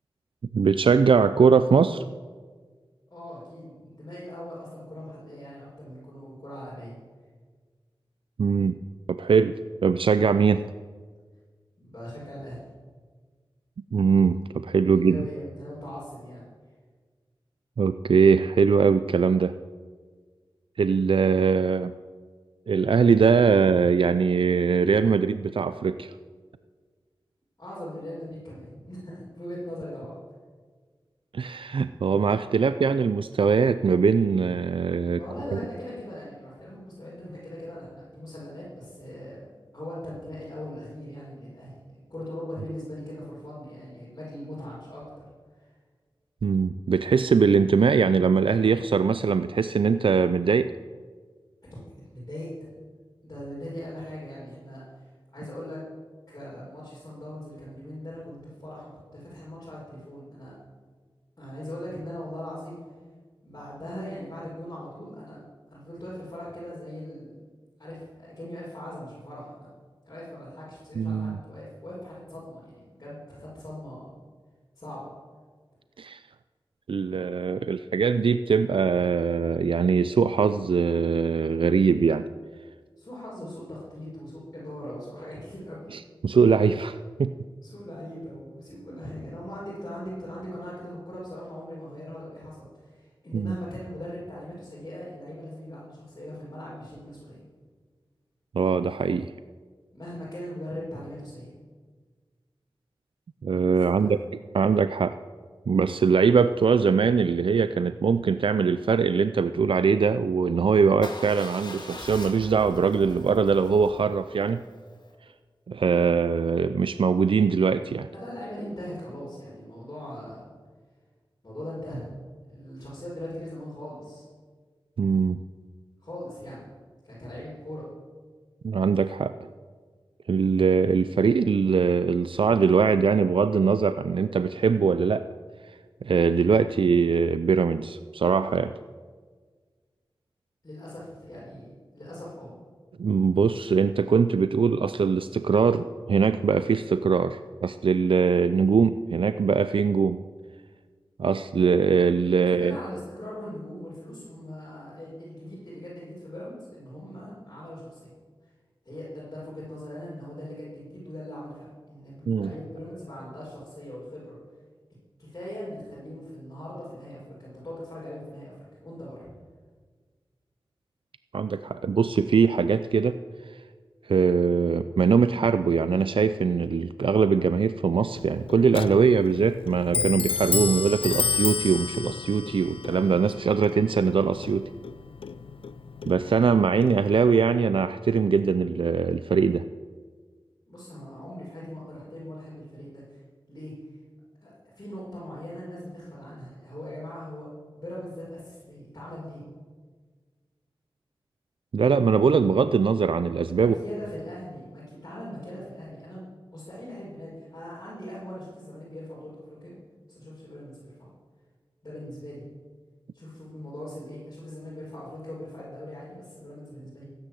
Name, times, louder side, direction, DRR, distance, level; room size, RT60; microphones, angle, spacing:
voice 1, 0.5-2.0 8.4-8.8 9.1-10.6 13.9-15.2 17.8-19.5 20.8-22.0 22.7-26.1 31.3-35.2 46.4-50.7 71.0-71.4 76.0-76.2 76.9-82.3 86.2-87.3 93.3-93.6 98.5-99.3 103.4-104.2 104.5-105.2 105.7-114.6 115.7-118.1 125.0-125.4 128.6-129.3 130.3-135.3 136.0-138.7 143.0-150.2 151.2-152.8 162.3-162.5 171.3-173.2 174.1-184.7 186.1-189.6 201.7-203.7, right 5 dB, 75° right, 12 dB, 0.4 m, -22 dB
voice 2, 3.1-6.9 11.8-12.7 14.9-16.4 27.6-30.2 35.2-39.5 39.7-41.8 42.1-45.2 45.5-45.7 51.7-51.8 52.1-52.7 53.2-55.8 56.3-60.5 61.4-62.9 63.4-65.4 65.7-67.4 67.8-69.7 70.0-74.1 74.8-75.1 83.0-85.9 87.6-97.4 99.9-101.5 103.9-104.4 118.0-120.4 121.4-122.1 122.5-124.3 126.0-126.6 127.0-127.9 140.6-142.5 152.4-158.1 158.8-164.4 165.2-169.3 190.7-193.2 193.5-193.8 194.4-197.5 197.7-199.4 203.6-206.3 206.5-209.7 210.1-211.1 211.8-212.4 213.1-217.0, left 1 dB, 40° left, -8 dB, 5.9 m, -40 dB
Motorcycle / Engine starting / Idling, 111.0-115.1, left 2 dB, 55° left, 2.1 m, -42 dB
Clock, 178.1-187.4, left 5 dB, 85° left, 0.6 m, -31 dB
15.5 x 10.0 x 7.6 m, 1.5 s
wide cardioid pair, 55°, 9 cm